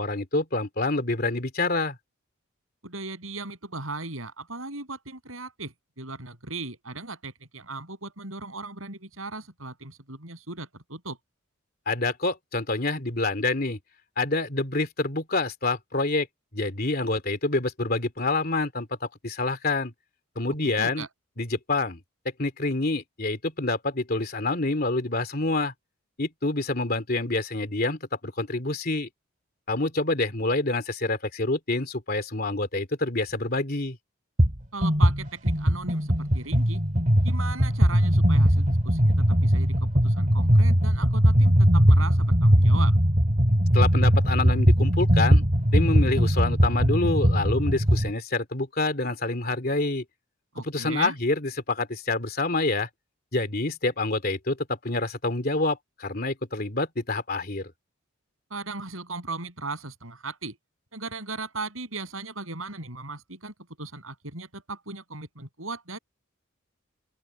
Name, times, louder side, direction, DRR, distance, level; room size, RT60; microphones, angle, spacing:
voice 1, 0.0-1.9 11.9-13.8 14.2-16.3 16.5-18.9 19.2-19.9 20.4-21.0 21.4-22.0 22.4-25.7 26.2-29.1 29.7-34.0 43.7-45.4 45.7-50.0 50.6-52.9 53.3-57.7, left 2 dB, 45° left, 2.9 m, -27 dB
voice 2, 2.8-11.2 20.8-21.1 34.7-36.8 37.2-39.7 40.0-42.9 50.5-51.1 58.5-60.6 60.9-66.0, right 3 dB, 75° right, 7.5 m, -37 dB
sound 1, 34.4-34.5 34.8-48.1, equal, 40° right, 2.2 m, -20 dB
open air
head